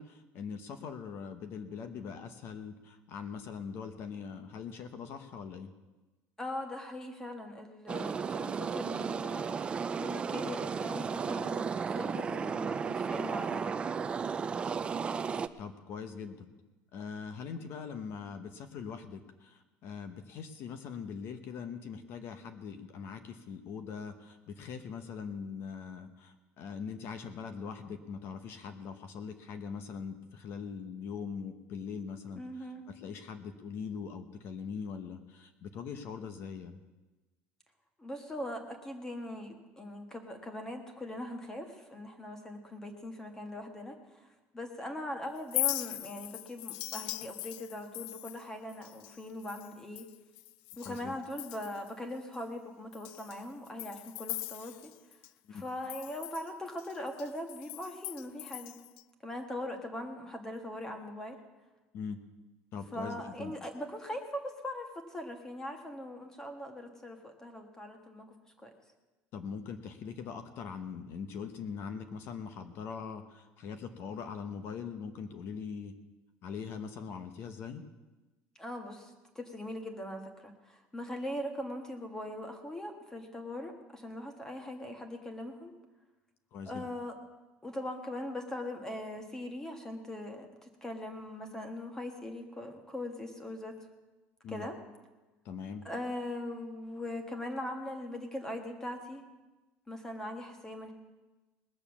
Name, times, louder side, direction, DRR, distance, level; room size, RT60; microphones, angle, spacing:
voice 1, 0.0-5.7 15.6-16.5 16.9-36.8 50.8-51.2 55.4-55.6 61.9-62.2 62.7-63.5 69.3-75.9 76.4-77.8 86.5-86.9 94.4-94.7 95.4-95.8, left 6 dB, 45° left, 8 dB, 1.0 m, -42 dB
voice 2, 6.4-9.6 10.0-13.7 32.4-32.8 38.0-44.3 44.5-50.1 50.8-54.7 55.5-58.7 59.2-61.4 62.9-68.7 78.5-85.7 86.7-87.1 87.6-93.8 94.5-94.7 95.8-99.2 99.9-100.9, left 1 dB, 10° left, 5 dB, 1.5 m, -41 dB
sound 1, 7.9-15.5, right 6 dB, 20° right, 0.4 m, -34 dB
Chink clink, 45.4-51.0 51.3-51.9 52.3-52.4 52.9-55.3 55.5-59.0, left 16 dB, 90° left, 0.4 m, -40 dB
19.5 x 7.1 x 7.1 m, 1.2 s
cardioid pair, 165°, 5 cm